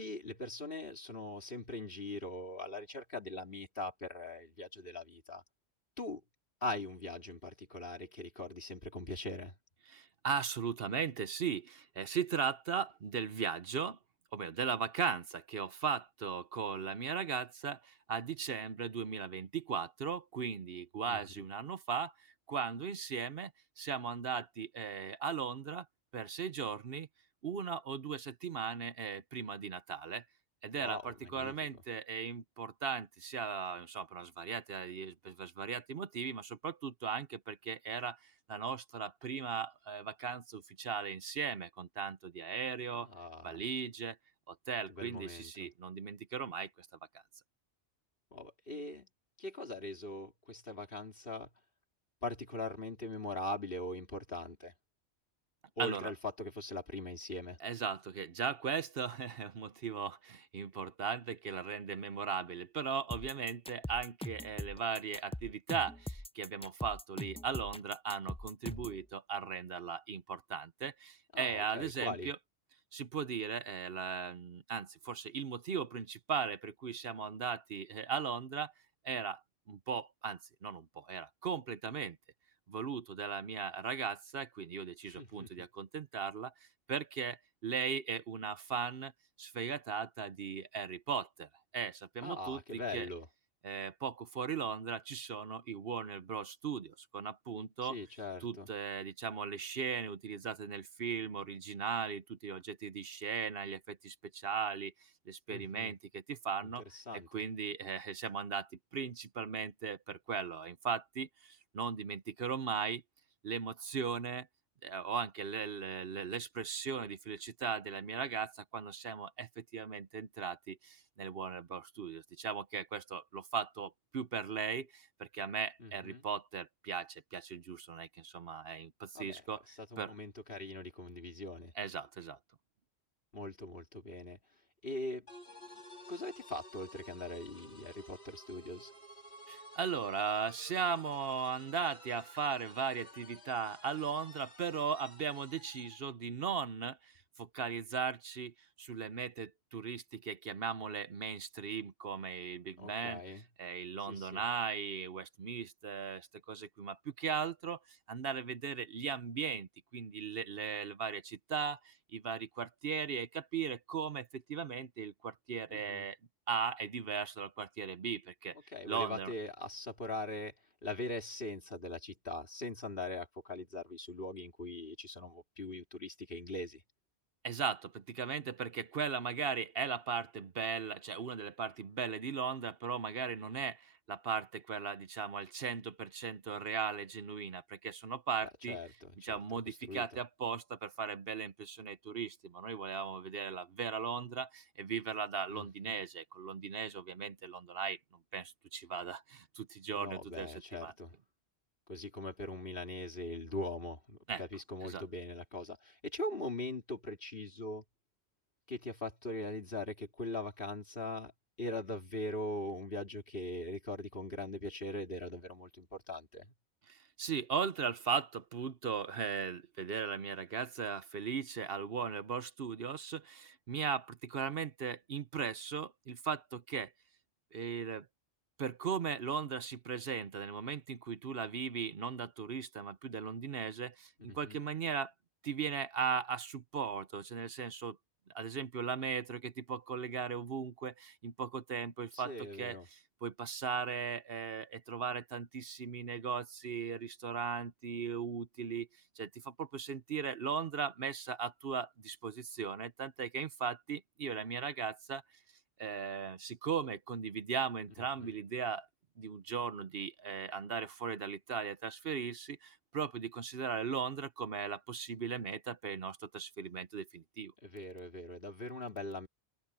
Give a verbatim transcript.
E le persone sono sempre in giro alla ricerca della meta per il viaggio della vita. Tu hai un viaggio in particolare che ricordi sempre con piacere? Assolutamente sì. Ehm, si tratta del viaggio, o meglio della vacanza che ho fatto con la mia ragazza a dicembre duemilaventiquattro, quindi quasi Mh-mh. un anno fa, quando insieme siamo andati, ehm, a Londra per sei giorni, una o due settimane, ehm, prima di Natale, ed era Wow, magnifico. particolarmente, ehm, importante sia insomma per una svariata di per svariati motivi, ma soprattutto anche perché era la nostra prima, ehm, vacanza ufficiale insieme, con tanto di aereo, Ah, valigie, che hotel, bel quindi sì, momento. sì, non dimenticherò mai questa vacanza. Wow, e che cosa ha reso questa vacanza particolarmente memorabile o importante? Oltre al Allora fatto che fosse la prima insieme. esatto, che già questo è un motivo importante che la rende memorabile, però ovviamente anche, ehm, le varie attività che abbiamo fatto lì a Londra hanno contribuito a renderla importante e Ah, ad okay, quali? esempio si può dire, ehm, la mhmm, anzi forse il motivo principale per cui siamo andati, ehm, a Londra era un po', anzi non un po', era completamente voluto dalla mia ragazza, quindi io ho deciso appunto di accontentarla, perché lei è una fan sfegatata di Harry Potter e sappiamo Ah, che tutti che, bello. ehm, poco fuori Londra ci sono i Warner Bros Studios, con appunto Sì, certo. tutte, diciamo, le scene utilizzate nel film originali, tutti gli oggetti di scena, gli effetti speciali, gli Mh-mh. esperimenti che ti fanno e Interessante. quindi, eh, siamo andati principalmente per quello. E infatti non dimenticherò mai l'emozione, ehm, o anche l'e l'e l'e l'espressione di felicità della mia ragazza quando siamo effettivamente entrati nel Warner Bros Studios. Diciamo che questo l'ho fatto più per lei, perché a me Harry Mh-mh. Potter piace, piace il giusto, non è che insomma, ehm, Vabbè, impazzisco è stato un per momento carino di condivisione. esatto, esatto. Molto, molto bene. E cosa avete fatto oltre che andare ai Harry Potter Studios? Allora, siamo andati a fare varie attività a Londra, però abbiamo deciso di non focalizzarci sulle mete turistiche, chiamiamole mainstream, come il Big Ben, Okay. ehm, il Sì, London sì. Eye, Westminster, 'ste cose qui, ma più che altro andare a vedere gli ambienti, quindi le le le varie città, i vari quartieri e capire come effettivamente il Mh-mh. quartiere A è diverso dal quartiere B, perché Okay, Londra volevate assaporare la vera essenza della città, senza andare a focalizzarvi sui luoghi in cui ci sono più i turisti che inglesi. esatto, praticamente perché quella magari è la parte bella, cioè una delle parti belle di Londra, però magari non è la parte quella, diciamo, al cento per cento reale e genuina, perché sono Beh, parti, certo, diciamo, certo, modificate costruite. apposta per fare bella impressione ai turisti, ma noi volevamo vedere la vera Londra e viverla da Mh-mh. londinese. Col londinese ovviamente London Eye non penso tu ci vada tutti i giorni o No, tutte le beh, settimane, certo. quindi Così come per un milanese il Duomo, ecco, capisco molto esatto. bene la cosa. E c'è un momento preciso che ti ha fatto realizzare che quella vacanza era davvero un viaggio che ricordi con grande piacere ed era davvero molto importante? Sì, oltre al fatto appunto, ehm, vedere la mia ragazza felice al Warner Bros Studios, mi ha particolarmente impresso il fatto che, ehm, per come Londra si presenta nel momento in cui tu la vivi non da turista, ma più da londinese, in qualche Mh-mh. maniera ti viene a a supporto, cioè nel senso, ad esempio la metro che ti può collegare ovunque in poco tempo, il Sì, fatto è che vero. puoi passare, ehm, e trovare tantissimi negozi, ristoranti utili, cioè ti fa proprio sentire Londra messa a tua disposizione, tant'è che infatti io e la mia ragazza, ehm, siccome condividiamo entrambi Mh-mh. l'idea di un giorno di, ehm, andare fuori dall'Italia e trasferirsi, proprio di considerare Londra come la possibile meta per il nostro trasferimento definitivo. È vero, è vero, è davvero una bella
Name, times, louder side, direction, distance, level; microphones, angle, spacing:
voice 1, 0.0-5.4 6.0-6.2 6.6-9.5 21.0-21.5 30.8-31.5 42.9-43.6 44.9-45.7 48.3-49.1 49.4-51.5 52.2-54.7 55.8-57.6 71.3-72.3 85.1-85.7 92.2-93.3 97.8-98.7 105.5-105.9 106.6-107.4 125.8-126.3 129.1-131.7 133.3-134.4 134.8-135.3 136.1-138.9 152.8-153.4 154.0-154.4 165.7-166.1 168.7-170.5 170.8-176.8 188.7-189.4 189.6-190.0 195.5-196.0 199.9-201.1 201.9-207.8 208.7-211.3 211.6-216.5 234.3-234.7 242.1-242.9 258.2-258.3 267.6-269.3, left 2 dB, 60° left, 3.3 m, -41 dB
voice 2, 9.9-14.0 14.3-23.5 23.8-25.9 26.1-27.1 27.4-30.2 30.6-38.2 38.5-43.1 43.4-44.2 44.5-46.9 55.8-56.1 57.6-72.4 72.9-78.7 79.0-79.4 79.7-82.2 82.7-86.5 86.9-89.1 89.4-91.5 91.7-93.1 93.6-98.0 98.4-104.9 105.3-106.8 107.1-113.0 113.4-114.5 114.8-129.6 130.0-130.1 131.8-132.4 139.5-153.2 153.6-157.8 158.1-166.2 166.5-168.6 168.9-169.3 177.4-188.8 189.2-198.0 198.3-200.9 204.3-204.4 204.8-205.0 216.9-226.9 227.5-228.1 228.6-235.1 235.4-238.0 238.3-248.9 249.2-255.2 255.8-258.9 259.2-267.5, right 6 dB, 65° right, 1.1 m, -38 dB
sound 1, 63.1-69.0, left 1 dB, 5° left, 0.5 m, -42 dB
sound 2, 135.3-146.0, left 1 dB, 80° left, 5.2 m, -54 dB
omnidirectional pair, 1.1 m